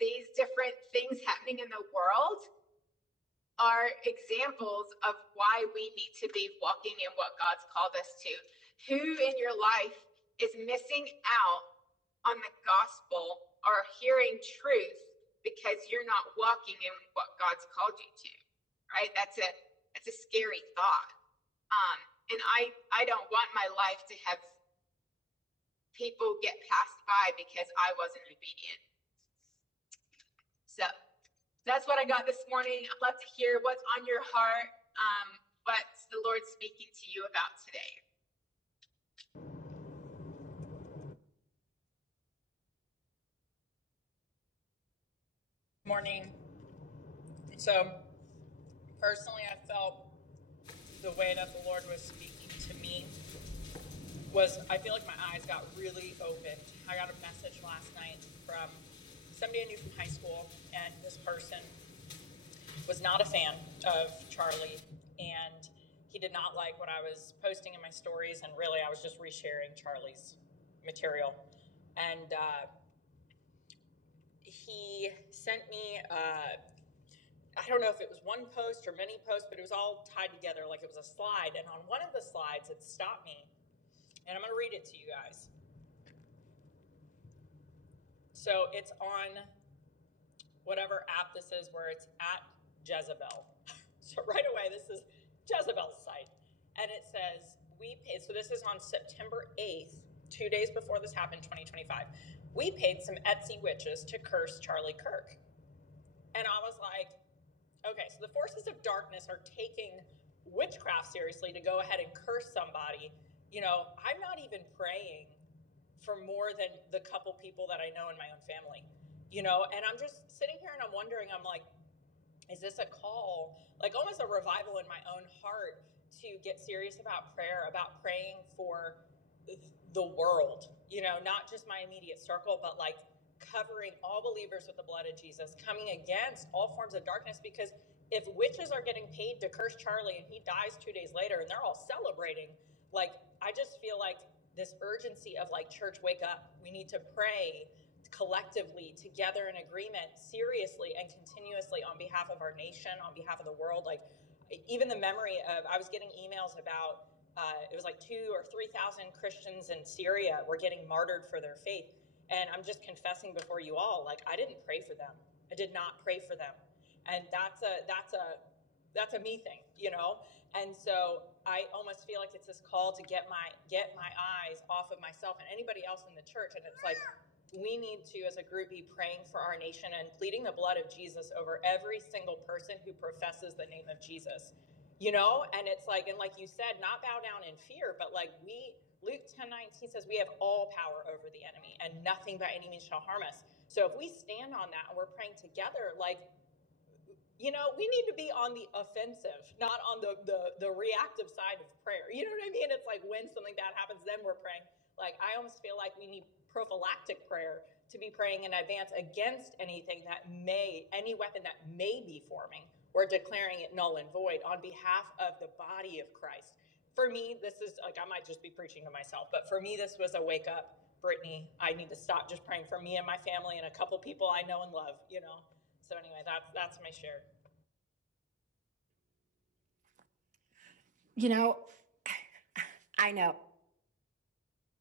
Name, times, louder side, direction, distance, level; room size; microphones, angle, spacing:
voice 1, 0.0-2.4 3.6-8.4 8.8-9.9 10.4-11.6 12.2-13.4 13.6-14.9 15.6-18.1 18.9-19.5 20.1-21.1 21.7-24.4 26.0-28.8 30.8-30.9 31.7-34.7 35.0-35.4 35.7-35.8 36.1-36.7 37.0-38.0, equal, 5° left, 0.5 m, -33 dB
voice 2, 39.3-41.1 45.8-58.2 58.5-58.8 59.3-70.5 70.8-71.3 71.7-72.7 74.4-76.6 77.6-83.4 84.3-86.2 88.3-89.5 90.6-92.4 92.8-95.0 95.5-96.2 96.8-97.5 97.8-105.4 105.7-106.0 106.3-107.1 107.8-110.0 110.5-113.1 113.5-115.3 116.0-121.6 122.5-123.5 123.8-125.7 126.1-128.9 129.4-132.9 133.4-137.7 138.1-142.5 142.9-143.1 143.4-144.1 144.6-147.7 148.1-154.0 154.5-157.0 157.4-161.8 162.3-165.1 165.5-166.5 167.1-168.4 168.9-170.2 170.5-171.2 171.5-177.2 177.5-184.5 184.8-188.7 189.0-193.3 193.7-196.2 197.4-204.6 205.0-206.2 206.5-207.6 207.9-212.7 212.9-215.3 215.6-216.4 217.0-220.6 221.0-225.4 225.9-227.2, left 5 dB, 45° left, 0.7 m, -37 dB
sound 1, 50.6-64.8, left 3 dB, 25° left, 3.8 m, -51 dB
voice 3, 231.2-231.6 232.1-232.3 232.6-233.3, right 5 dB, 45° right, 0.5 m, -31 dB
23.5 x 9.0 x 3.9 m
head